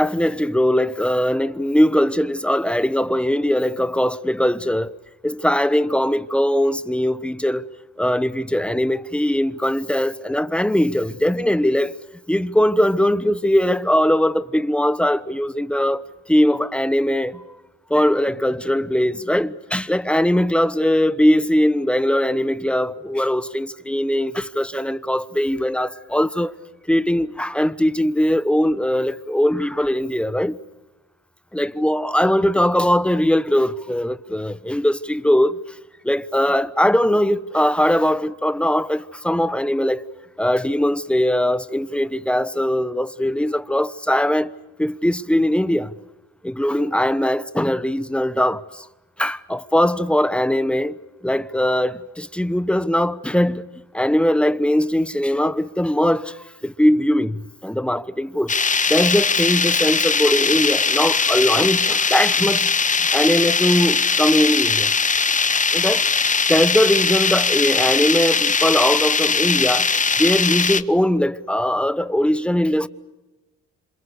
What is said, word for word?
Definitely, bro. Like, uh, like new culture is all adding up in India. Like a cosplay culture is thriving. Comic cons, new feature, uh, new feature anime theme contests, and a fan meetup. Definitely, like you can't don't you see like all over the big malls are using the theme of anime for like cultural place, right? Like anime clubs, uh, B S C in Bangalore Anime Club, who are hosting screening, discussion, and cosplay event, as also creating and teaching their own uh, like own people in India, right? Like wha- I want to talk about the real growth, uh, like uh, industry growth. Like uh, I don't know you uh, heard about it or not. Like some of anime like uh, Demon Slayers, Infinity Castle was released across seven fifty screen in India, including IMAX and a regional dubs. A first for anime, like uh, distributors now threat anime like mainstream cinema with the merch, repeat viewing, and the marketing push. That's the thing the censor board in India now allowing that much anime to come in India. Okay? That's the reason the uh, anime people out of from India they are using own like uh, the original industry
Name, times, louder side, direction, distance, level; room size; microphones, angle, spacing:
voice 1, 0.0-4.9 5.2-7.6 8.0-11.9 12.3-16.0 16.3-17.3 17.9-26.5 26.9-30.5 31.5-35.5 36.1-40.0 40.4-44.5 44.8-45.9 46.4-48.6 49.2-50.9 51.2-53.6 53.9-56.2 56.6-57.4 57.6-58.5 58.9-62.7 63.1-64.9 65.7-66.0 66.5-69.9 70.2-72.9, equal, 5° left, 1.1 m, -20 dB
sound 1, 58.5-70.8, left 5 dB, 25° left, 1.0 m, -20 dB
28.0 x 27.0 x 6.7 m
cardioid pair, 90°, 30 cm